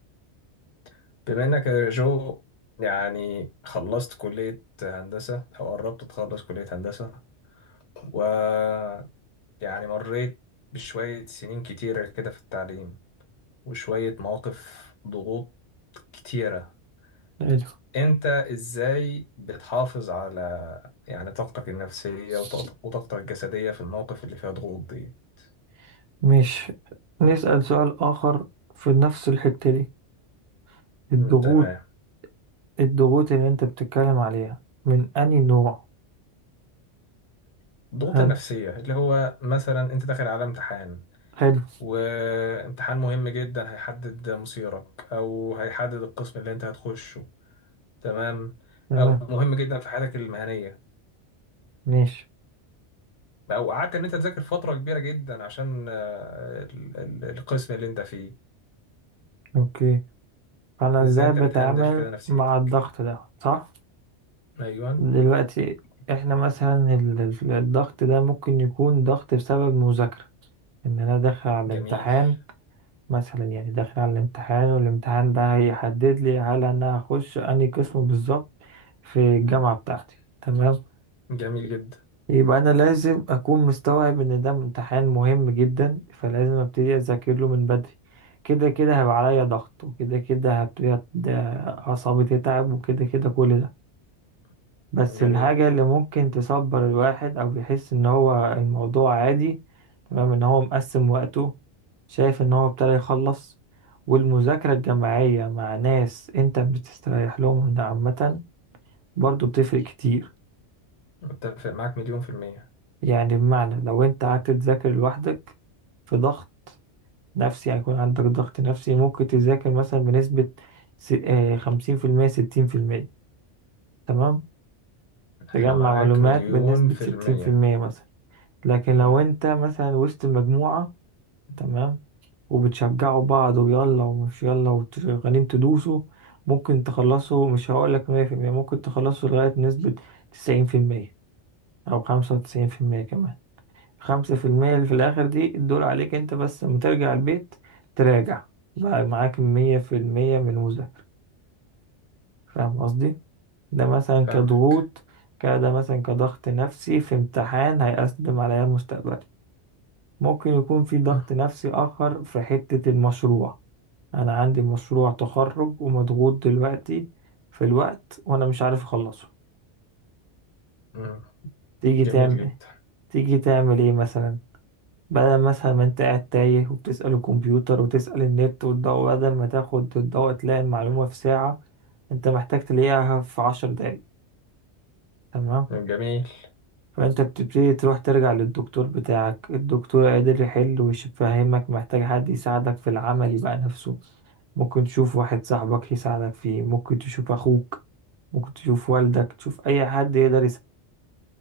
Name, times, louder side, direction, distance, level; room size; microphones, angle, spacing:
voice 1, 1.3-2.4 2.8-7.2 8.0-9.1 9.6-10.3 10.7-13.0 13.7-15.5 16.2-16.7 17.9-20.8 21.1-25.1 31.2-31.8 37.9-41.0 41.8-47.2 48.0-48.5 48.9-50.8 53.5-58.3 61.0-62.4 64.6-65.1 71.7-72.1 81.3-82.0 95.0-95.5 111.2-112.6 125.5-127.5 129.0-129.2 131.5-131.6 142.8-142.9 154.3-154.5 161.1-161.2 170.9-171.2 172.0-172.5 185.7-186.5, left 2 dB, 70° left, 1.1 m, -28 dB
voice 2, 17.4-17.7 22.5-22.6 26.2-26.7 27.2-28.4 28.8-29.8 31.1-31.6 32.8-34.6 34.8-35.8 38.1-38.3 41.4-41.6 48.9-49.2 51.9-52.2 59.5-60.0 60.8-63.7 65.0-65.7 66.1-70.1 70.8-72.3 73.1-78.4 78.7-80.0 80.4-80.8 82.3-87.8 88.4-93.7 94.9-99.6 100.1-101.5 102.1-103.4 104.1-108.4 109.2-110.3 113.0-115.4 116.1-116.4 117.3-120.5 121.0-123.1 124.1-124.4 125.5-126.9 127.3-127.9 128.6-130.9 131.6-132.0 132.5-141.1 141.9-143.3 144.0-147.4 148.0-148.4 148.8-150.9 152.5-153.1 153.7-154.8 155.4-159.2 160.2-163.5 164.1-167.0 167.5-168.0 168.3-169.3 171.8-172.5 173.1-174.4 175.1-181.5 182.1-184.0 185.3-185.7 187.0-194.0 194.6-197.6 198.3-200.6, right 5 dB, 65° right, 0.7 m, -21 dB
2.6 x 2.5 x 2.6 m
omnidirectional pair, 1.2 m